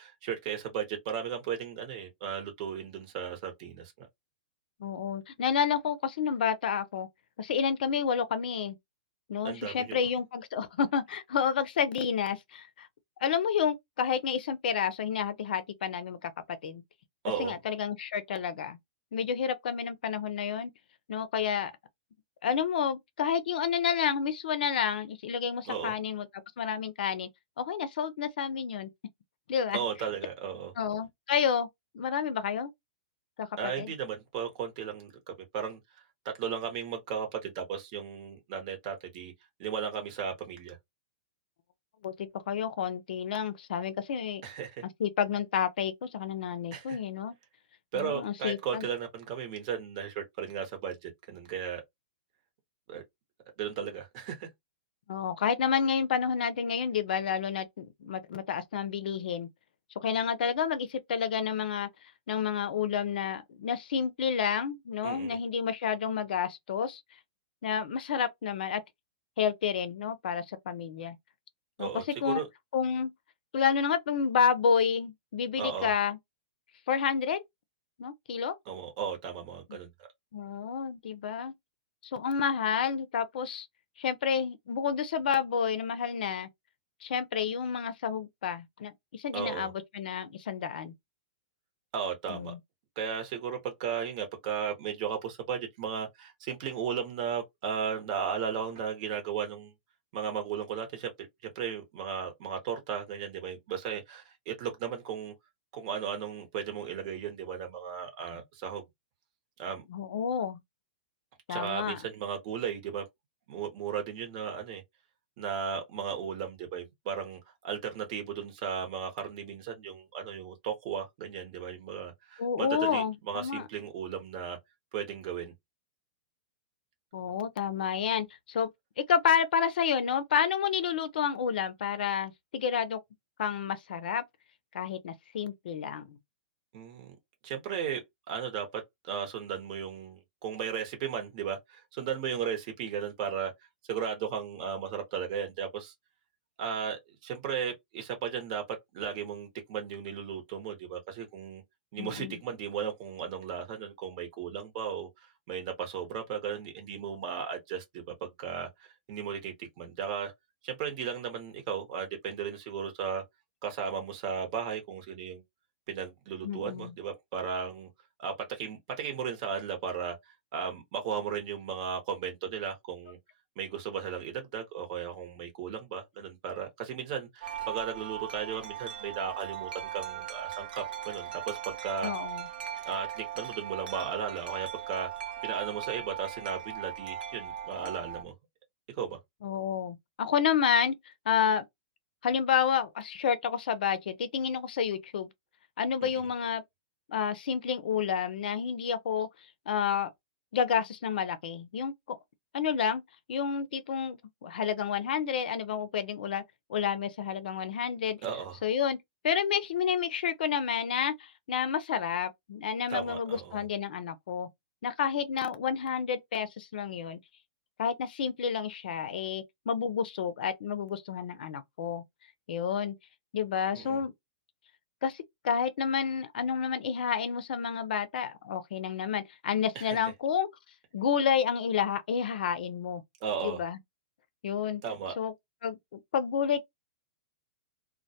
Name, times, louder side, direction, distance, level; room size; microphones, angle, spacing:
voice 1, 0.0-4.1 9.4-10.0 17.2-17.6 25.6-25.9 29.7-30.7 33.6-35.8 36.2-39.3 39.6-40.8 44.4-44.7 46.7-47.0 47.9-51.8 52.9-53.0 53.6-54.5 65.0-65.4 71.8-72.5 75.6-75.9 78.7-80.1 89.3-89.7 91.9-92.5 93.0-99.7 100.1-101.1 101.4-105.3 105.7-108.8 109.6-109.8 111.5-113.1 113.5-114.8 115.4-124.6 124.9-125.5 136.7-137.1 137.4-138.0 138.3-143.5 143.9-145.9 146.6-151.6 151.9-155.1 155.5-160.3 160.6-163.2 163.6-165.4 165.9-167.9 168.2-170.2 170.5-173.2 173.6-182.1 182.8-185.1 185.4-188.3 189.0-189.2 196.0-196.1 208.2-208.6 212.9-213.6 223.7-224.0 229.7-230.0 233.2-233.6 234.8-235.2, right 7 dB, 45° right, 0.9 m, -35 dB
voice 2, 4.8-7.1 7.4-8.8 9.3-12.9 13.2-16.8 17.4-18.8 19.1-20.7 21.1-21.7 22.4-26.3 26.6-27.3 27.6-28.9 29.5-29.8 30.8-31.7 31.9-32.7 33.4-33.5 33.8-33.9 42.0-44.4 45.0-47.4 47.9-48.9 55.1-59.5 60.0-61.9 62.3-67.0 67.6-68.8 69.4-71.2 71.8-71.9 72.2-72.4 72.7-73.1 73.5-76.2 76.9-77.4 78.0-78.5 80.3-81.5 82.1-83.7 84.0-86.5 87.0-90.9 92.3-92.6 109.9-110.6 111.5-112.0 122.4-123.7 127.1-128.7 129.0-133.0 133.4-134.2 134.7-136.2 152.0-152.4 166.4-166.9 182.0-182.5 189.4-191.6 192.2-195.3 195.8-196.6 197.1-199.3 199.7-200.1 200.5-202.2 202.5-203.0 203.3-206.4 206.7-208.2 208.6-209.0 209.2-214.5 214.8-217.2 217.8-222.0 222.5-223.0 223.3-224.1 225.0-230.5 230.9-233.0 233.4-233.8 234.4-234.8 235.2-235.3 235.6-236.6, left 7 dB, 70° left, 0.5 m, -30 dB
Wind chime, 177.4-188.2, right 11 dB, 75° right, 0.6 m, -39 dB
2.2 x 2.1 x 2.7 m
hypercardioid pair, 130°, 5 cm